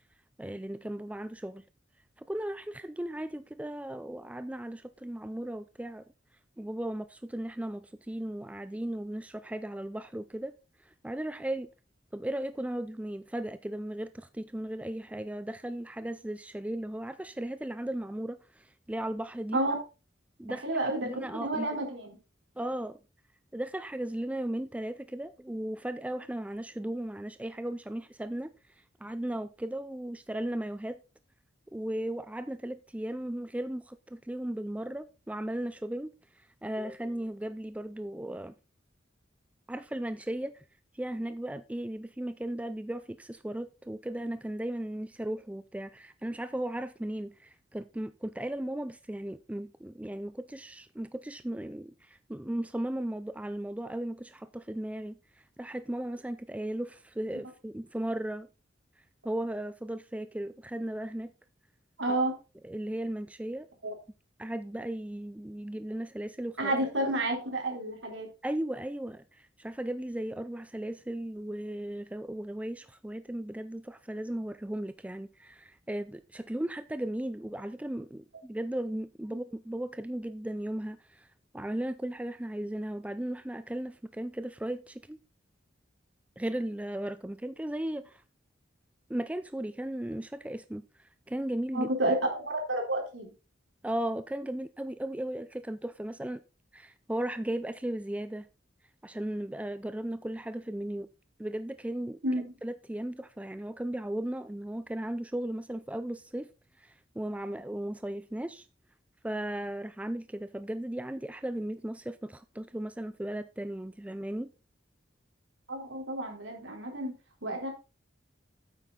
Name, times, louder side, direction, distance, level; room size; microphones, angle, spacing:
voice 1, 0.4-1.6 2.2-6.0 6.6-10.5 10.8-11.7 12.1-19.6 20.4-20.6 20.9-21.7 22.6-23.0 23.5-31.0 31.7-38.5 39.7-40.6 40.9-58.5 59.2-61.3 62.6-63.7 64.4-66.7 68.4-81.3 81.5-85.2 86.4-88.2 89.1-91.9 93.8-96.4 96.7-98.5 99.0-101.1 101.4-102.2 102.6-106.5 106.8-108.7 109.2-114.5, right 1 dB, 5° right, 0.4 m, -36 dB
voice 2, 20.6-22.2 62.0-62.3 63.8-63.9 66.6-68.3 79.3-79.4 91.7-93.3 102.2-102.5 115.7-117.1 117.4-117.7, right 1 dB, 75° right, 3.7 m, -30 dB
9.1 x 8.1 x 3.9 m
head